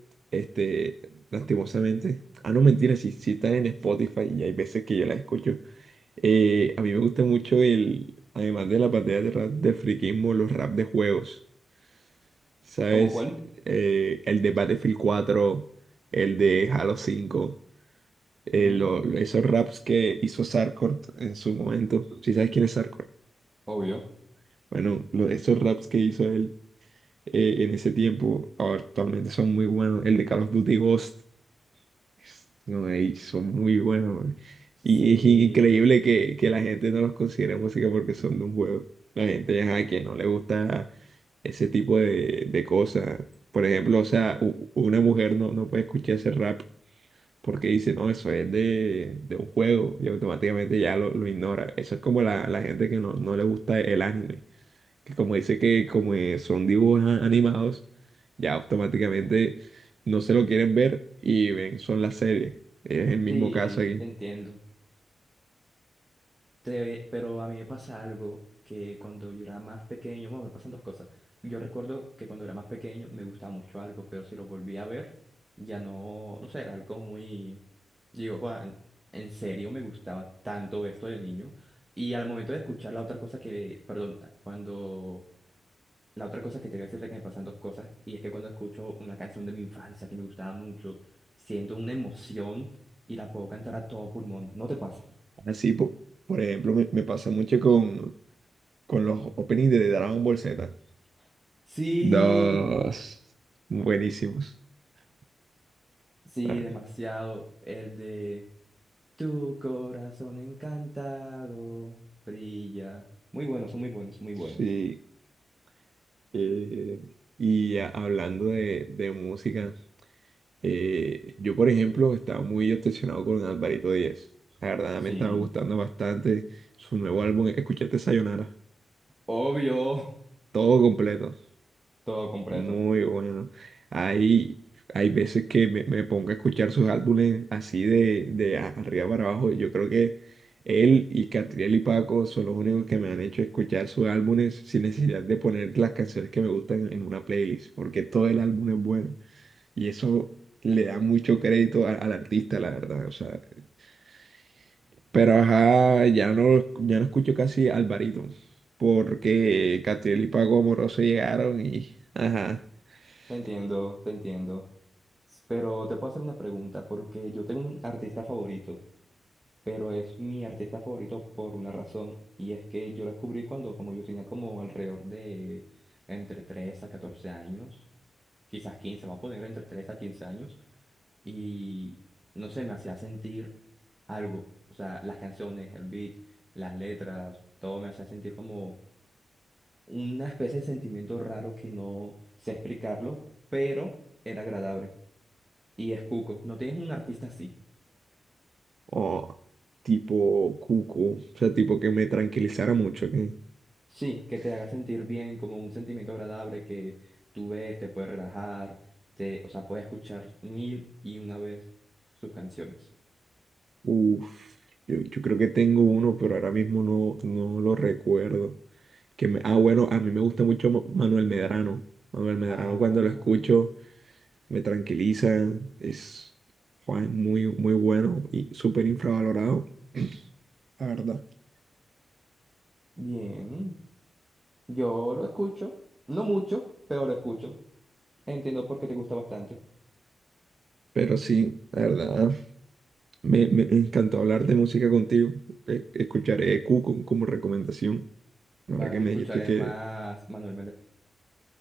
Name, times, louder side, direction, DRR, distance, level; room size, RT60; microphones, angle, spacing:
voice 1, 0.3-1.0 1.3-8.1 8.4-11.4 12.7-13.1 13.7-15.7 16.1-17.6 18.5-22.9 24.7-26.5 27.3-31.1 32.2-38.9 39.2-40.9 41.4-43.3 43.5-46.6 47.4-54.4 55.1-57.8 58.4-62.5 62.8-64.0 95.5-95.9 96.3-98.1 98.9-100.7 102.0-103.2 103.7-104.5 106.5-106.6 114.6-115.0 116.3-117.1 117.4-119.7 120.6-124.3 124.6-128.5 130.5-131.4 132.5-134.6 134.9-140.2 140.7-149.5 149.8-150.3 150.6-153.4 153.8-154.4 155.1-158.4 158.8-162.6 162.9-163.3 198.9-199.3 199.9-203.3 213.8-214.5 214.9-218.6 219.2-221.8 222.1-223.7 224.5-226.3 226.9-229.7 229.9-230.2 230.8-231.2 241.0-242.4 243.2-245.4 245.7-248.0 248.7-249.7, right 5 dB, 50° right, 11 dB, 0.3 m, -25 dB
voice 2, 12.9-13.4 18.5-19.0 23.7-24.1 35.0-35.6 63.3-64.6 66.6-68.4 68.6-71.0 71.4-75.1 75.6-77.6 78.1-78.7 79.1-81.7 82.0-85.2 86.2-91.0 91.4-92.7 93.1-95.0 101.7-102.8 106.3-108.4 109.2-112.0 112.3-113.0 113.3-114.6 125.0-125.5 129.3-130.2 132.1-132.8 163.3-164.6 165.3-168.8 169.7-175.6 176.1-177.8 178.5-180.5 181.2-182.0 182.3-183.5 184.1-184.5 184.7-186.1 186.5-188.7 189.9-192.1 192.4-193.2 193.5-194.0 194.2-194.9 195.8-197.5 203.9-207.0 207.3-208.8 209.2-211.6 212.2-212.9 222.5-223.5 233.0-233.7 234.7-235.7 236.1-237.6 238.3-239.6 248.7-250.7, right 1 dB, 15° right, 0 dB, 1.3 m, -35 dB
14.5 x 7.1 x 4.0 m, 0.67 s
wide cardioid pair, 140°, 0 cm